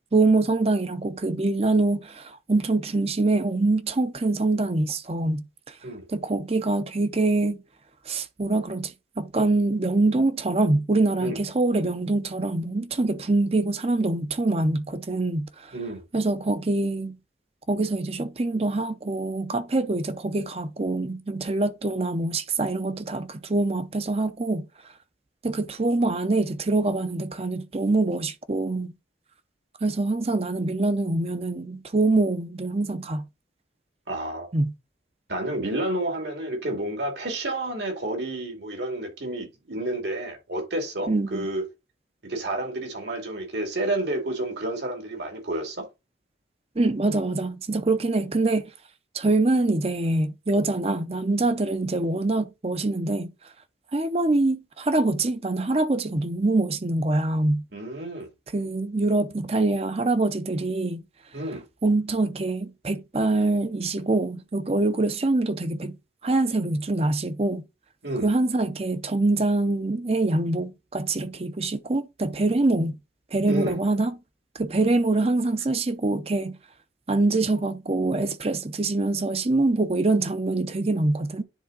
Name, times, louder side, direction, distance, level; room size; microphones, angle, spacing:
voice 1, 0.1-5.8 6.1-7.6 8.1-15.8 16.1-17.2 17.7-24.7 25.4-28.9 29.8-33.3 34.5-34.7 41.1-41.5 46.8-48.7 49.1-53.3 53.9-57.6 58.5-61.0 61.8-66.0 66.2-67.6 68.2-73.0 73.3-74.1 74.5-76.6 77.1-81.4, right 2 dB, 35° right, 0.6 m, -24 dB
voice 2, 15.7-16.0 34.1-34.5 35.3-41.7 42.2-45.9 57.7-58.3 61.3-61.6 68.0-68.3 73.5-73.8, right 1 dB, 75° right, 2.4 m, -30 dB
10.0 x 3.7 x 3.9 m
head